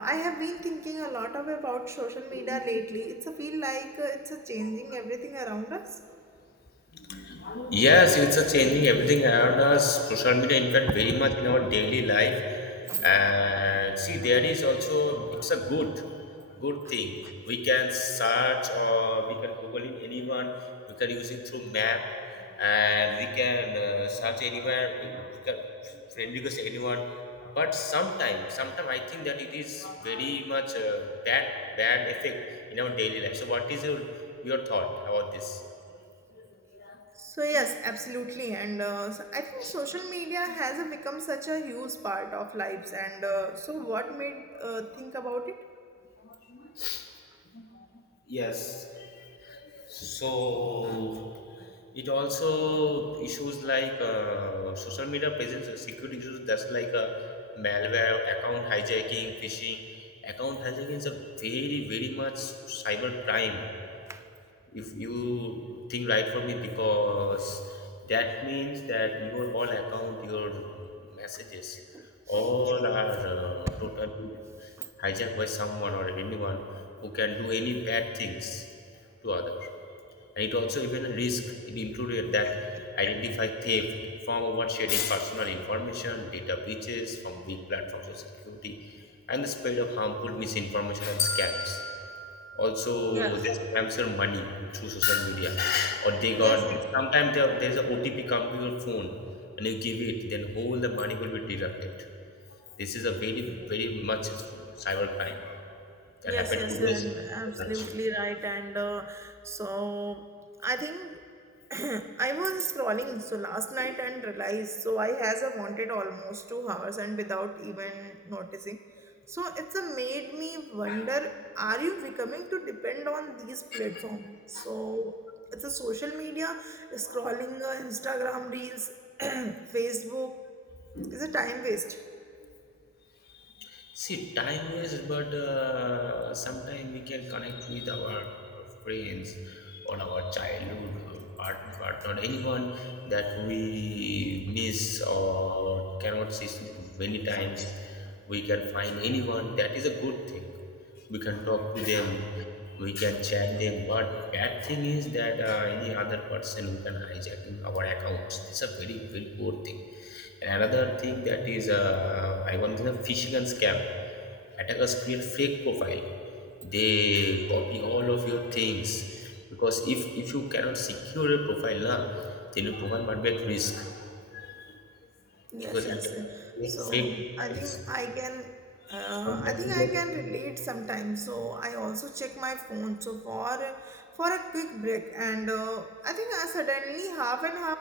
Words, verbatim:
I have been thinking a lot of about social media lately. It's a feel like uh, it's a changing everything around us. Yes, it's a changing everything around us. Social media impact very much in our daily life. And see, there is also it's a good, good thing. We can search or we can Google it anyone. We can use it through map, and we can uh, search anywhere. We can friend request anyone. But sometimes, sometimes I think that it is very much uh, bad, bad effect in our daily life. So, what is your your thought about this? So yes, absolutely, and uh, so I think social media has become such a huge part of lives. And uh, so, what made uh, think about it? Yes. So it also issues like uh, social media presents a security issues that's like a malware, account hijacking, phishing. Account hijacking is a very very much cyber crime if you think right for me because that means that your all account, your messages, all are uh, totally hijacked by someone or anyone who can do any bad things to others. And it also even a risk it included that identify theft from oversharing personal information, data breaches from weak platforms of security, and the spread of harmful misinformation and scams. Also, they Yes. scams your money through social media, or they got Yes. sometimes there, there's a O T P come to your phone and you give it, then all the money will be deducted. This is a very very much cyber crime that Yes, happened to yes, those and country. absolutely right. And uh, so I think I was scrolling so last night and realized so I has a wanted almost two hours and without even noticing. So it's a made me wonder: Are you becoming to depend on these platforms? So it's a social media scrolling, uh, Instagram reels, Facebook is a time waste. See, time is, but uh, sometimes we can connect with our friends or our childhood uh, part- partner, anyone that we miss or cannot see many times. We can find anyone. That is a good thing. We can talk to them. We can chat them. But bad thing is that uh, any other person who can hijack our accounts. It's a very very poor thing. And another thing that is, uh, I want to know phishing and scam. Attackers create fake profile. They copy all of your things because if if you cannot secure your profile, na, then your profile might be at risk Yes, because it yes. create fake So I think profiles. I can, uh, I think I can relate sometimes. So I also check my phone. So for for a quick break, and uh, I think I suddenly half and half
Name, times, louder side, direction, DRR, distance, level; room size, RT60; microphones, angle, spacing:
voice 1, 0.0-5.9 12.8-13.0 16.9-17.0 37.2-45.6 64.1-64.2 71.9-72.3 74.8-74.9 93.1-93.5 96.4-96.8 106.2-110.3 110.6-111.2 111.7-118.8 119.3-125.2 125.5-128.9 129.2-130.4 131.1-132.0 147.1-147.2 169.1-169.3 175.5-178.5 178.9-187.8, right 2 dB, 15° right, 9 dB, 0.4 m, -33 dB
voice 2, 6.9-15.9 16.4-20.5 21.0-22.1 22.5-27.0 27.4-32.4 32.7-34.1 34.4-35.6 36.4-36.5 36.7-37.0 39.5-39.7 46.2-47.1 47.5-47.7 48.3-51.2 51.6-57.1 57.6-59.8 60.2-63.6 64.7-67.6 68.1-70.6 71.1-71.8 72.3-74.4 75.0-76.6 77.0-78.6 79.2-79.6 80.4-88.8 89.3-91.8 92.5-96.7 96.9-99.1 99.6-101.9 102.8-105.6 106.2-107.0 107.5-107.8 113.8-113.9 120.9-121.1 123.7-123.8 124.5-124.7 127.0-127.2 130.9-131.2 133.6-138.3 138.5-148.0 148.3-150.4 151.1-152.4 152.7-163.8 164.5-166.0 166.6-172.3 172.5-174.8 175.6-176.0 176.6-177.1 177.4-177.8 178.9-179.9, left 3 dB, 50° left, 6 dB, 1.1 m, -29 dB
sound 1, 91.2-93.4, left 4 dB, 15° left, 3.7 m, -34 dB
13.5 x 11.5 x 8.4 m, 2.5 s
head